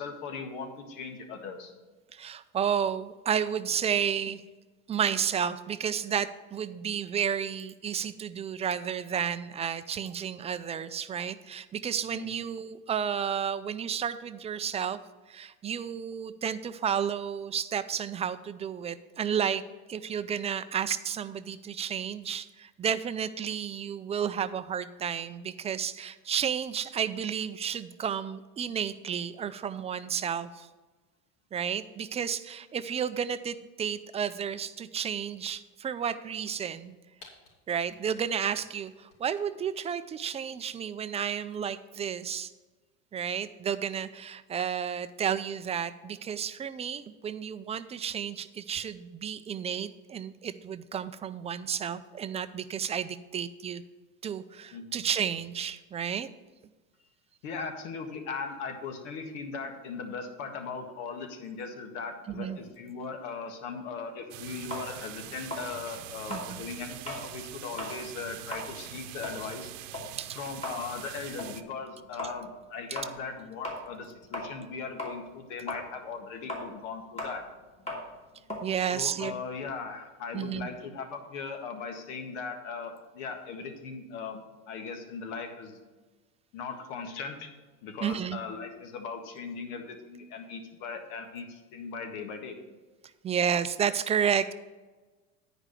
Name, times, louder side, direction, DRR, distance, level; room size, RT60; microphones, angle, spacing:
voice 1, 0.0-1.7 12.1-12.3 54.7-54.9 57.4-69.7 70.3-77.4 78.9-85.8 86.5-87.5 87.8-92.6, left 5 dB, 70° left, 5 dB, 1.8 m, -39 dB
voice 2, 2.1-4.4 4.9-15.0 15.3-19.6 19.9-30.7 31.5-37.0 37.7-42.5 43.1-53.8 54.2-56.3 62.3-62.6 66.3-66.6 70.2-70.4 78.5-79.4 80.3-80.7 88.0-88.4 93.2-94.5, right 8 dB, 20° right, 12 dB, 0.3 m, -32 dB
sound 1, 37.2-39.7, left 3 dB, 90° left, 3.0 m, -53 dB
sound 2, 64.3-71.6, right 12 dB, 75° right, 0.8 m, -43 dB
sound 3, 64.7-67.3 67.7-68.0 68.3-74.7 75.0-79.8, left 1 dB, 15° left, 2.9 m, -39 dB
10.0 x 5.0 x 6.6 m, 1.3 s
supercardioid pair, 110°, 37 cm